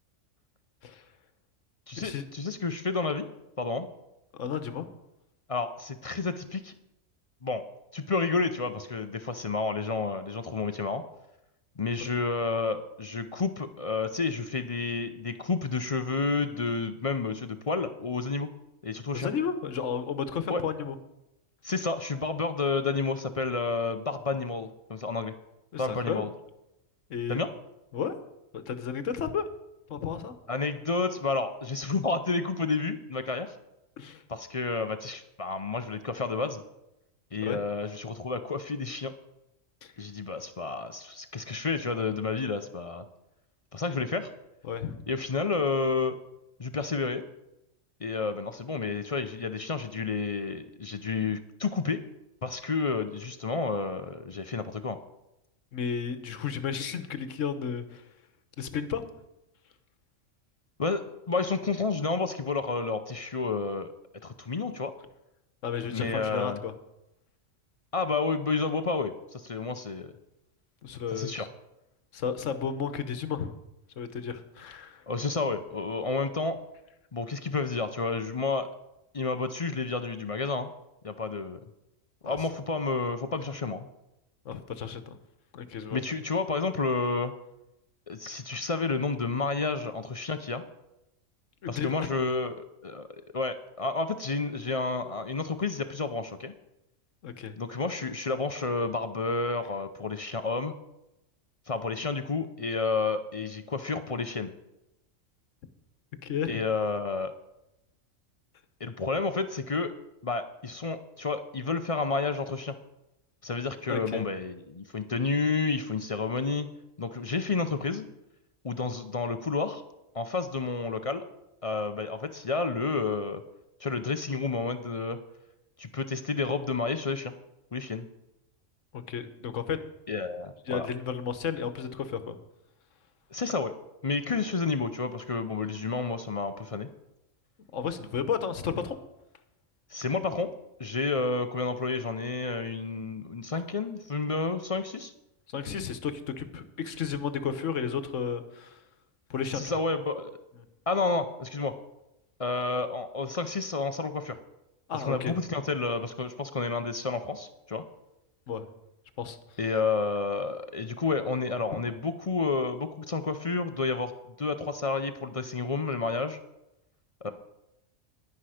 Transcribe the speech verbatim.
Tu Et sais, tu c'est... sais ce que je fais dans la vie? Pardon. Ah non, dis-moi. Alors, c'est très atypique. Bon, tu peux rigoler, tu vois, parce que des fois c'est marrant, les gens, euh, les gens trouvent mon métier marrant. Mais je, euh, je coupe, euh, tu sais, je fais des, des coupes de cheveux, de même euh, de poils aux animaux et surtout aux Aux chiens. animaux? Genre en en mode coiffeur Ouais, pour animaux. c'est ça. Je suis barbeur de- d'animaux. Ça s'appelle euh, barb animal, comme ça en anglais. C'est Barb incroyable. animal. T'aimes Et... bien? Ouais? T'as des anecdotes un peu par rapport à ça? Anecdote. Bah alors, j'ai souvent raté les coupes au début de ma carrière parce que euh, bah, tu sais, bah, moi je voulais être coiffeur de base et Ouais. euh, je me suis retrouvé à coiffer des chiens. J'ai dit, bah, c'est pas, c'est- qu'est-ce que je fais, tu vois, de, de ma vie, là, c'est pas, c'est pas ça que je voulais faire. Ouais. Et au final, euh, j'ai persévéré. Et euh, maintenant, c'est bon, mais tu vois, il y a des chiens, j'ai dû les, j'ai dû tout couper parce que, euh, justement, euh, j'avais fait n'importe quoi. Mais du coup, j'imagine que les clients ne, ne se plaignent pas. Ouais, bah, ils sont contents, généralement, parce qu'ils voient leur, euh, leur petit chiot, euh, être tout mignon, tu vois. Ah, mais je veux dire, Mais, quand tu les euh, rates, quoi. ah, bah, oui, bah, ils en voient pas, oui. Ça, c'est, au moins, c'est, C'est ça, c'est le- sûr. Ça, ça vaut moins que des humains, je vais te dire. Oh, c'est ça, ouais. Euh, en même temps, bon, qu'est-ce qu'ils peuvent dire, tu vois? je- moi, il m'a dessus, je les vire du, du magasin. Hein. Y a pas de. Ah, Ah, moi, c'est- faut pas me, faut pas me chercher, moi. ah, faut pas te chercher, toi. Ok, je Mais vois. tu, tu vois, par exemple, euh, si tu savais le nombre de mariages entre chiens qu'il y a, parce que Des- moi, je, euh, ouais, en en fait, j'ai une, j'ai un, un- une entreprise, il y a plusieurs branches, ok? Ok. Donc moi, je suis, je suis la branche euh, barbeur euh, pour les chiens hommes, enfin pour les chiens du coup, et, euh, et j'ai coiffure pour les chiennes. Ok. Et, euh, Et le problème, en fait, c'est que, bah, ils sont, tu vois, ils veulent faire un mariage entre chiens. Ça veut dire que, bon, Ok. ben, il faut une tenue, il faut une cérémonie. Donc, j'ai fait une entreprise où dans, dans le couloir, en face de mon local, euh, bah, en fait, il y a le, euh, tu vois, le dressing room en mode, euh, tu peux tester les robes de mariée sur les chiens ou les chiennes. Ok. Donc en fait, Et euh, il y a de voilà. l'événementiel et en plus d'être coiffeur, quoi. C'est ça, ouais. Mais que sur les animaux, tu vois, parce que, bon, bah, les humains, moi, ça m'a un peu fané. En vrai, c'est une vraie boîte, hein. C'est toi le patron? C'est moi le patron. J'ai euh, combien d'employés? J'en ai euh, une, une cinquaine? Une, euh, cinq, six? cinq six, c'est toi qui t'occupes exclusivement des coiffures et les autres euh, pour les chiens, C'est du ça, coup. ouais. bah- Ah non, non, excuse-moi. Euh, en, en cinq six en salon de coiffure. Parce Ah, qu'on a ok. beaucoup de clientèle, euh, parce que je pense qu'on est l'un des seuls en France, tu vois. Ouais, je pense. Et, euh, et du coup, ouais, on est, alors, on est beaucoup, euh, beaucoup de salons de coiffure. Il doit y avoir deux à trois salariés pour le dressing room, le mariage. Euh,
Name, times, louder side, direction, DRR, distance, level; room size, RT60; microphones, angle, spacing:
voice 1, 1.9-3.3 3.6-3.9 5.5-6.7 7.4-7.6 7.9-11.0 11.8-18.5 18.8-19.3 20.5-20.6 21.6-25.3 25.8-26.3 27.3-27.5 30.5-33.5 34.3-36.6 37.3-39.1 40.0-43.0 43.7-44.3 45.1-46.2 46.6-47.3 48.0-52.0 52.4-55.0 60.8-63.9 64.2-64.9 65.9-66.6 67.9-70.1 71.1-71.5 75.1-76.6 77.1-78.7 79.1-80.7 81.0-81.6 82.2-83.9 85.9-87.3 88.1-90.6 91.7-93.1 93.3-96.5 97.6-100.7 101.7-104.5 106.5-107.3 108.8-109.9 110.2-112.8 113.4-116.7 117.0-118.1 118.6-119.8 120.1-121.2 121.6-123.4 123.8-125.2 125.8-127.3 127.7-128.1 130.1-130.9 133.3-133.7 134.0-136.9 139.9-140.5 140.8-145.1 149.5-150.3 150.9-151.7 152.4-154.4 154.9-157.8 159.6-164.1 164.4-166.4 167.2-167.3, left 4 dB, 40° left, 9 dB, 0.5 m, -30 dB
voice 2, 4.3-4.9 12.0-12.1 19.1-20.9 25.7-26.3 27.1-27.4 27.9-28.1 28.5-29.5 29.9-30.3 34.0-34.2 37.4-37.6 39.8-39.9 44.6-45.0 55.7-58.0 58.6-59.0 65.6-66.7 70.8-71.5 72.1-73.5 74.0-75.0 82.2-82.4 84.4-85.2 85.5-86.0 91.6-92.1 97.2-97.6 106.2-106.6 113.9-114.2 128.9-129.8 130.7-132.4 137.7-139.0 145.5-148.8 149.3-149.6 154.9-155.3 158.5-158.6 159.2-159.4 167.2-167.3, left 7 dB, 70° left, 10 dB, 1.3 m, -33 dB
11.0 x 10.0 x 4.9 m, 0.89 s
omnidirectional pair, 1.3 m